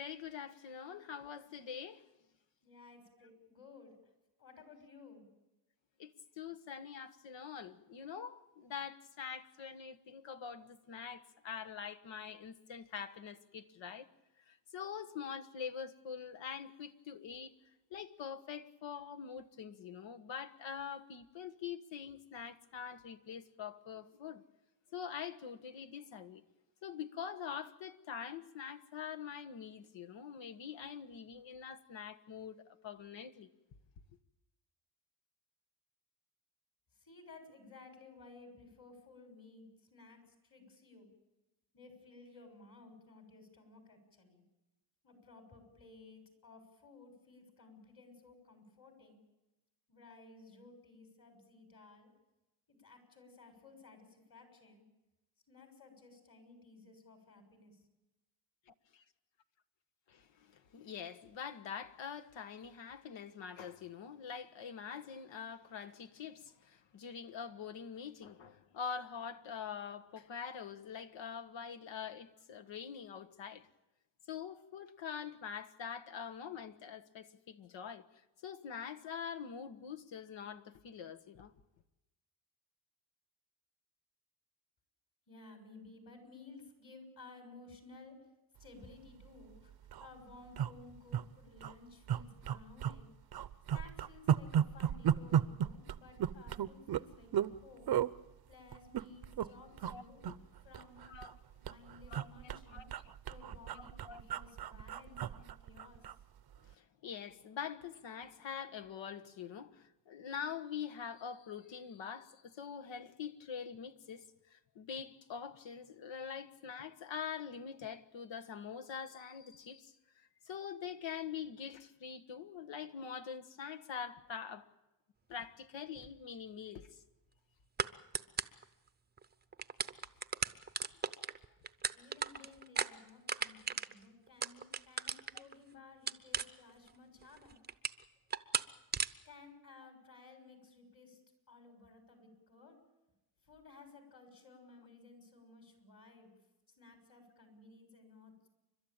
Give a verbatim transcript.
Very good afternoon. How was the day? Yeah, it's pretty good. What about you? It's too sunny afternoon. You know that snacks when we think about the snacks are like my instant happiness kit, right? So small, flavorful and quick to eat, like perfect for mood swings, you know. But uh, people keep saying snacks can't replace proper food. So I totally disagree. So because of the time snacks are my meals, you know, maybe I'm living in a snack mood permanently. See, that's exactly why I prefer full meal. Snacks tricks you. They fill your mouth, not your stomach actually. A proper plate of food feels complete and so comforting. Rice, roti, sabzi, dal. It's actual sa- full satisfaction. Snacks are just tiny teasers of happiness. Yes, but that uh, tiny happiness matters, you know. Like imagine uh, crunchy chips during a boring meeting, or hot uh, pocaros like uh, while uh, it's raining outside. So food can't match that uh, moment, uh, specific joy. So snacks are mood boosters, not the fillers, you know. Yeah, maybe, but meals give a emotional stability too. A warm home cooked lunch feels grounding. Snacks feels like a fun day going, but uh, food feels like a home. Plus, meal stops you from mindless munching. Your body processes balance, not chaos. Yes, but the snacks have evolved, you know. Now we have a protein bars, so healthy trail mixes, baked options like snacks are limited to the samosas and the chips, so they can be guilt free too. Like modern snacks are pra- practically mini meals. Even then, they are not complete. You know, can can a protein bar replace Rajma Chawal? Can a trial mix replace aloo paratha with curd? Food has a culture, memories, and so much vibe. Snacks have convenience and not.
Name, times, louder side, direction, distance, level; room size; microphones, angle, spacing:
voice 1, 0.0-2.0 6.0-14.1 14.4-17.5 17.9-24.4 24.9-26.4 26.8-33.5 58.7-59.0 60.1-73.7 74.3-78.1 78.4-81.5 99.4-100.4 101.0-101.4 102.1-103.1 103.7-104.2 106.7-124.7 125.3-127.0 135.3-135.4, left 7 dB, 75° left, 1.4 m, -45 dB
voice 2, 2.6-4.0 4.4-5.2 37.0-41.1 41.7-44.4 45.0-49.2 49.9-52.1 52.7-54.8 55.5-57.8 85.3-88.2 88.6-89.7 90.0-93.1 93.7-97.9 98.5-100.2 100.6-101.0 101.6-102.8 103.3-106.0 131.9-137.6 139.2-141.2 141.5-142.8 143.5-146.3 146.8-148.5, left 3 dB, 50° left, 6.6 m, -57 dB
sound 1, 89.1-89.3 89.6-89.7 89.8-90.1 90.6-91.2 91.6-91.7 92.1-93.0 93.3-97.5 97.9-98.1 98.7-99.5 99.8-100.0 100.2-101.4 101.7-106.2 106.5-106.7, right 9 dB, 55° right, 0.8 m, -34 dB
sound 2, 126.0-126.1 127.8-128.6 129.2-129.3 129.5-135.5 136.1-136.9 137.2-138.0 138.3-138.7 138.9-139.1, right 5 dB, 20° right, 0.7 m, -36 dB
29.5 x 12.5 x 8.9 m
cardioid pair, 90°, 46 cm